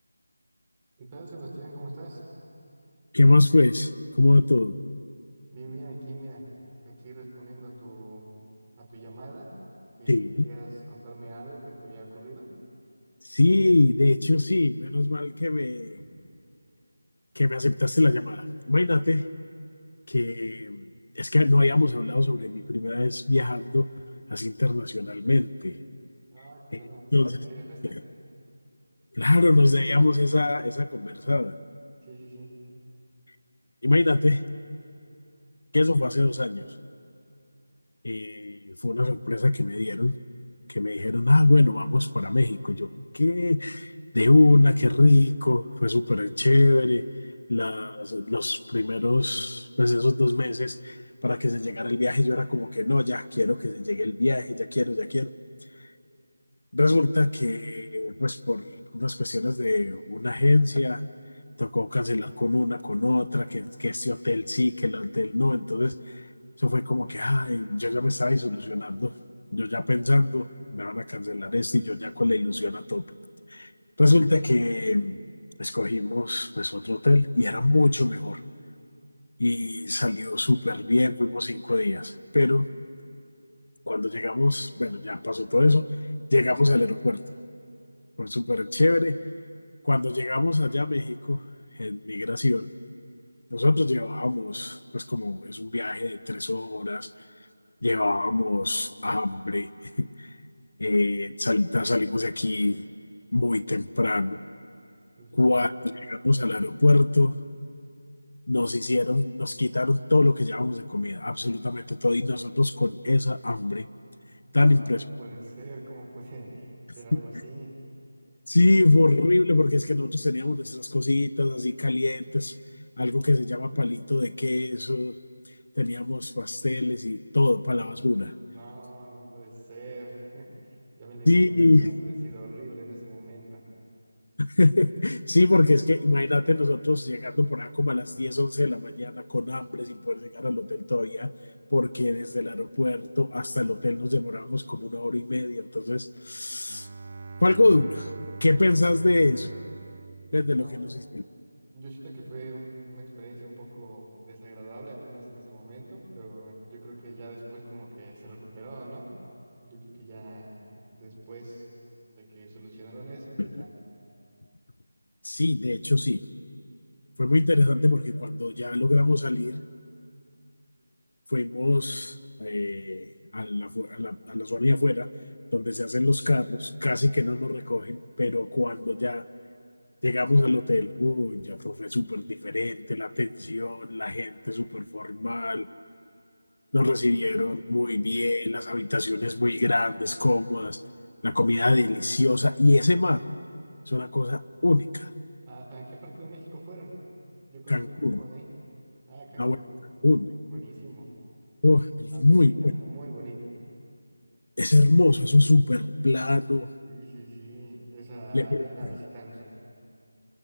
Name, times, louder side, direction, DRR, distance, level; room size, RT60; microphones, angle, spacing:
voice 1, 1.0-2.2 5.5-6.5 6.8-8.3 8.8-9.6 10.0-12.5 16.0-16.1 26.3-28.0 32.1-32.5 105.2-105.4 114.6-116.7 117.0-117.9 128.4-130.6 131.0-133.6 150.6-150.9 151.7-159.1 159.6-161.7 162.1-163.7 195.5-197.1 197.5-198.5 199.1-200.3 200.5-201.1 202.1-203.5 206.8-209.4, right 1 dB, 25° right, -3 dB, 5.8 m, -43 dB
voice 2, 3.1-4.7 10.1-10.5 13.2-16.0 17.3-19.2 20.1-20.9 21.1-23.9 24.3-25.8 27.1-27.4 27.8-28.0 29.1-31.5 33.8-34.4 35.7-36.6 38.0-40.1 40.7-42.9 43.1-47.0 47.5-55.3 56.7-61.0 61.6-66.3 66.6-69.1 69.5-73.0 73.5-73.7 74.0-75.2 75.6-78.4 79.4-82.7 83.9-85.9 86.3-87.2 88.2-89.2 89.8-91.4 91.8-92.7 93.5-97.1 97.8-99.7 100.0-100.3 100.8-102.8 103.3-104.4 105.3-107.3 108.5-113.9 114.5-115.0 117.1-117.2 118.5-122.5 123.0-125.1 125.8-128.3 131.3-131.9 134.4-141.3 141.7-146.9 147.4-148.1 148.4-149.5 150.3-151.2 163.4-163.6 165.2-166.2 167.2-169.6 171.3-175.1 175.5-179.2 180.0-185.7 186.7-190.8 191.2-193.2 193.9-195.1 197.7-198.2 199.4-199.6 200.0-200.3 201.6-202.7 204.6-206.7 208.3-208.9, left 2 dB, 70° left, 15 dB, 0.9 m, -23 dB
Bowed string instrument, 146.7-151.3, right 4 dB, 40° right, 0.9 m, -42 dB
28.0 x 25.5 x 8.2 m, 2.5 s
figure-of-eight pair, 170°, 0 cm